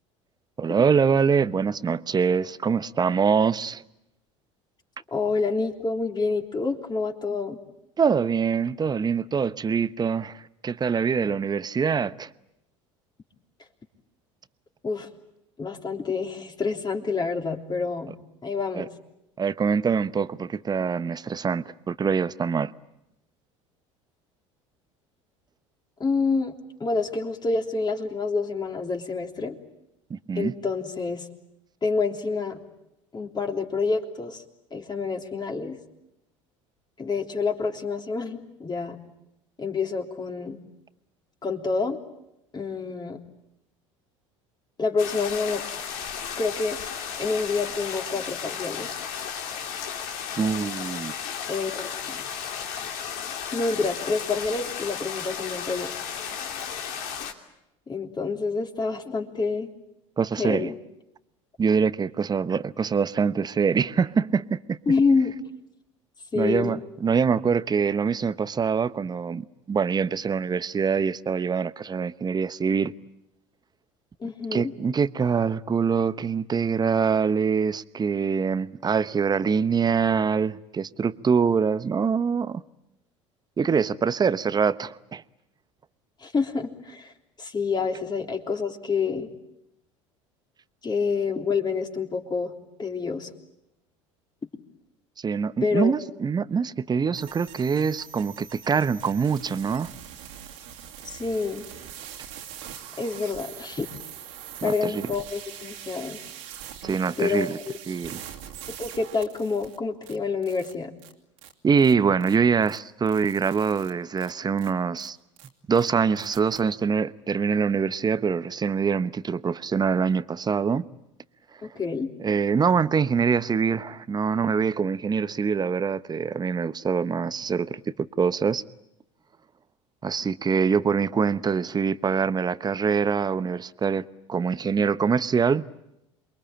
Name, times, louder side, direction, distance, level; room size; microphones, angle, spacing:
voice 1, 0.6-3.8 8.0-12.3 18.8-18.9 19.4-22.7 30.1-30.5 50.4-51.1 60.2-60.7 61.6-64.8 66.3-72.9 74.5-82.6 83.6-85.2 95.2-99.9 104.6-105.1 106.8-107.6 107.9-108.2 111.6-115.2 115.7-120.8 122.2-128.6 130.0-135.6, right 6 dB, 25° right, 1.0 m, -24 dB
voice 2, 5.1-7.6 14.8-15.1 15.6-18.1 18.4-18.9 26.0-26.5 26.8-29.6 30.3-31.3 31.8-32.6 33.1-34.4 34.7-35.8 37.0-39.0 39.6-40.6 41.4-42.0 42.5-43.2 44.8-45.6 46.4-46.8 47.2-48.9 51.5-52.2 53.5-55.9 56.7-56.8 57.9-59.7 60.4-60.7 64.8-65.3 66.3-66.8 74.2-74.7 86.2-87.1 87.4-89.3 90.8-92.5 92.8-93.3 95.6-95.9 101.0-101.7 103.0-103.9 104.6-106.2 107.2-107.5 108.8-110.9 121.6-122.1, left 4 dB, 25° left, 3.4 m, -27 dB
sound 1, 45.0-57.3, left 7 dB, 65° left, 3.0 m, -34 dB
sound 2, 97.1-109.8 110.0-110.2 110.4-110.7 111.0-111.1 111.4-111.5 111.8-111.9 112.2-112.4 112.6-112.8 113.1-113.9 114.2-114.3 114.6-114.7 115.0-115.1 115.4-115.5 115.7-115.9 116.2-116.6, right 9 dB, 70° right, 2.8 m, -43 dB
28.0 x 22.5 x 8.9 m
hypercardioid pair, 70°, 16 cm